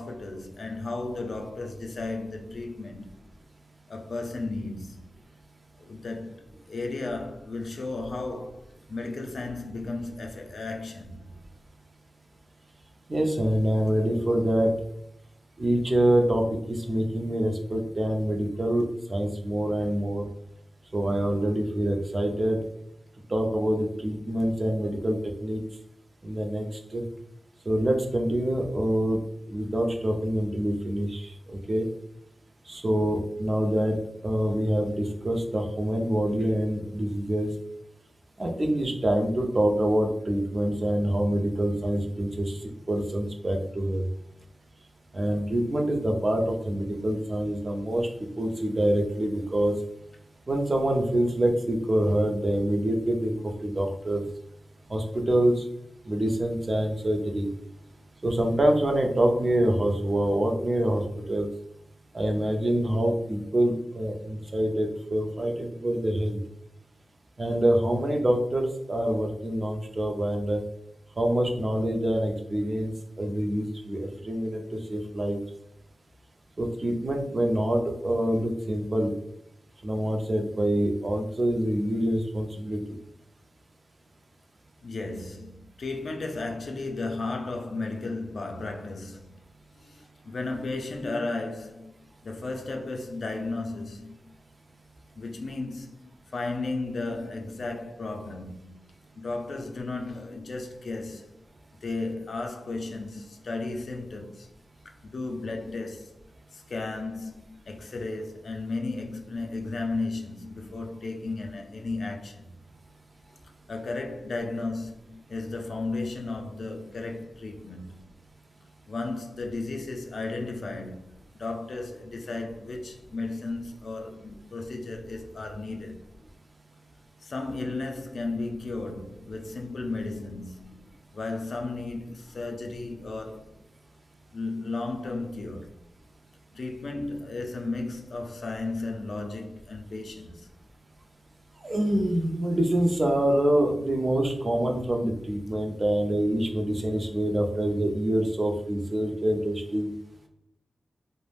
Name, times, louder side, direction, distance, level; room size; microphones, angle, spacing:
voice 1, 0.0-3.1 3.9-5.2 5.8-11.2 84.8-89.5 89.8-94.3 95.2-101.4 101.8-104.5 104.8-106.2 106.5-112.4 113.7-117.9 118.9-126.0 127.2-133.5 134.3-135.7 136.5-140.5, left 3 dB, 70° left, 0.4 m, -34 dB
voice 2, 13.1-14.7 15.6-18.8 19.1-20.3 20.9-22.6 23.3-25.6 26.2-26.7 26.9-27.0 27.7-29.2 29.5-31.9 32.7-34.0 34.2-37.5 38.4-42.6 42.9-44.1 45.1-48.1 48.4-49.8 50.5-54.3 54.9-55.7 56.1-57.5 58.2-61.5 62.1-66.4 67.4-70.6 71.2-72.9 73.2-74.6 74.9-75.4 76.6-79.1 79.8-83.0 141.6-149.9, right 1 dB, 40° right, 0.4 m, -26 dB
2.3 x 2.0 x 3.2 m
wide cardioid pair, 85°, 0 cm